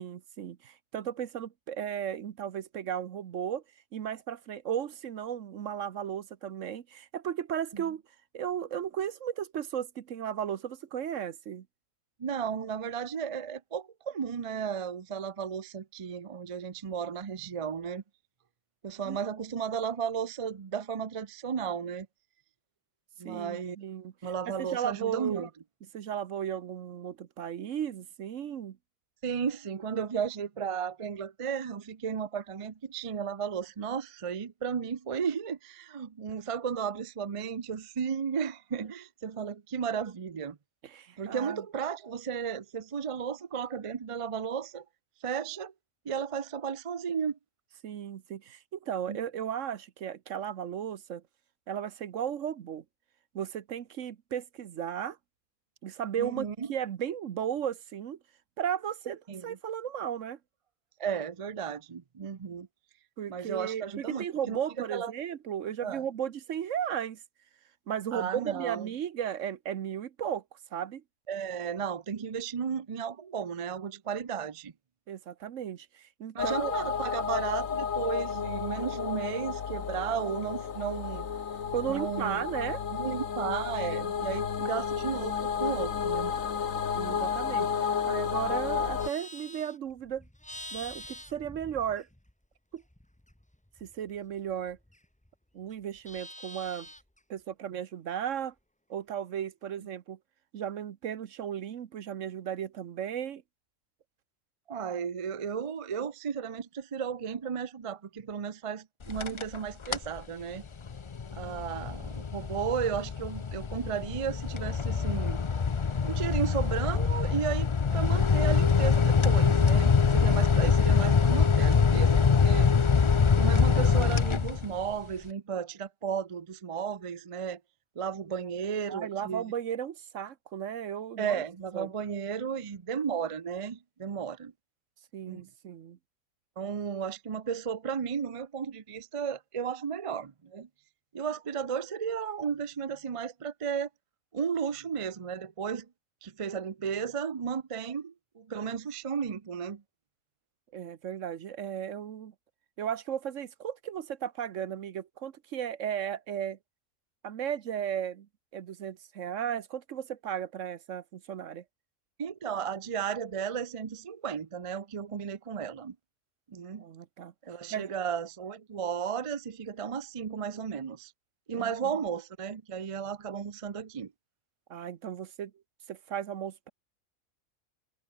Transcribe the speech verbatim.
Sim, sim. Então tô pensando, eh, em talvez pegar um robô e mais pra fren ou se não uma lava-louça também. É porque parece que Hum. eu eu eu não conheço muitas pessoas que têm lava-louça, você conhece? Não, na verdade é, é pouco comum, né, usar lava-louça aqui onde a gente mora, na região, né? O pessoal é Hum, mais acostumado a lavar a louça da forma tradicional, né? sim, Mas sim. uma Mas você já lava-louça ajuda lavou muito. você já lavou em algum outro país, assim? Sim, sim. Quando eu viajei para para Inglaterra, eu fiquei num apartamento que tinha lava-louça. Nossa, aí para mim foi um, sabe quando abre sua mente assim, você fala que maravilha. Porque é Ah, muito prático, você, você suja a louça, coloca dentro da lava-louça, fecha e ela faz o trabalho sozinha. sim, sim. Então, eu eu acho que a que a lava-louça, ela vai ser igual o robô. Você tem que pesquisar e saber uma Uhum, que é bem boa, assim, pra você não sair sim. falando mal, né. É, é verdade. Uhum. Mas eu acho que Porque ajuda porque tem muito, porque não robô, fica por aquela. exemplo, eu já vi Ah, robô de cem reais, mas o ah, robô da minha não. amiga é é mil e pouco, sabe. É, não, tem que investir num- em algo bom, né? Algo de qualidade. Exatamente. Não Então adianta nada pagar barato depois, em menos de um mês, quebrar ou não, não, ou não limpar, não, né. não limpar, é. E aí gasta de novo com outro, né? Sim, exatamente. Aí agora até me veio a dúvida, né, o que que seria melhor, se seria melhor um investimento com uma pessoa para me ajudar, ou talvez, por exemplo, já mantendo o chão limpo já me ajudaria também. Ah, eu, eu, eu sinceramente prefiro alguém para me ajudar, porque pelo menos faz uma limpeza mais pesada, né? Ah, o robô, eu acho que eu, eu compraria se tivesse assim um dinheirinho sobrando e aí para manter a limpeza depois, né? Seria mais para isso, seria mais para manter a limpeza, porque pelo menos uma pessoa ela limpa os móveis, limpa, tira pó do- dos móveis, né? Lava o banheiro, Ai, lavar o que banheiro é um saco, né, eu é, lavar o nossa. banheiro e demora, né? Demora. Sim, sim. Então, acho que uma pessoa, para mim, no meu ponto de vista, eu acho melhor, né? E o aspirador seria um investimento assim mais para ter um luxo mesmo, né? Depois que fez a limpeza, mantém o- pelo menos o chão limpo, né? É verdade. É, eu eu acho que eu vou fazer isso. Quanto que você tá pagando, amiga? Quanto que é é é a média é é duzentos reais? Quanto que você paga para essa funcionária? Então, a diária dela é cento e cinquenta, né? O que eu combinei com ela, né? Ah, tá. Ela Mas chega às oito horas e fica até umas cinco mais ou menos. E mais o ah, almoço, né? Que aí ela acaba almoçando aqui. ah, então você você faz almoço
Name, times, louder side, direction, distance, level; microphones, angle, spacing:
voice 1, 0.0-3.6 3.9-8.0 8.3-11.7 19.0-19.2 23.2-25.5 25.9-28.8 40.8-41.6 47.8-51.2 51.7-52.8 53.3-55.2 55.8-58.2 58.6-60.4 63.2-67.2 67.9-70.4 70.7-71.0 75.1-76.7 81.7-82.8 86.9-90.2 90.7-92.1 92.7-92.8 93.8-94.8 95.5-96.9 97.3-98.5 98.9-100.2 100.5-103.4 128.9-131.4 131.7-131.9 135.1-136.0 150.7-152.3 152.8-156.6 157.2-158.3 158.5-161.6 166.8-167.3 167.7-167.9 171.6-171.9 174.7-175.5 175.9-176.7, right 9 dB, 70° right, 1.2 m, -35 dB
voice 2, 12.2-18.0 18.8-22.1 23.2-23.8 24.2-25.5 29.2-40.6 41.2-44.8 45.2-45.7 46.0-47.4 49.1-49.2 56.2-56.7 59.3-59.6 61.0-62.7 63.3-65.1 65.8-66.0 68.1-68.9 71.3-74.7 76.3-81.3 81.9-82.5 82.9-86.3 104.7-110.6 111.3-115.4 116.0-122.7 123.4-127.6 128.0-129.4 131.2-134.5 135.2-135.5 136.6-140.7 141.1-143.9 144.3-145.9 146.2-149.8 162.2-166.0 166.5-166.8 167.4-171.1 171.5-174.1, right 7 dB, 35° right, 0.5 m, -34 dB
sound 1, 76.4-89.1, left 7 dB, 75° left, 1.8 m, -32 dB
Livestock farm animals working animals, 88.7-92.4 92.8-95.3 95.6-97.2, left 1 dB, 5° left, 1.3 m, -47 dB
sound 2, 109.0-109.6 109.8-110.2 110.6-124.9, left 5 dB, 40° left, 0.4 m, -24 dB
omnidirectional pair, 1.4 m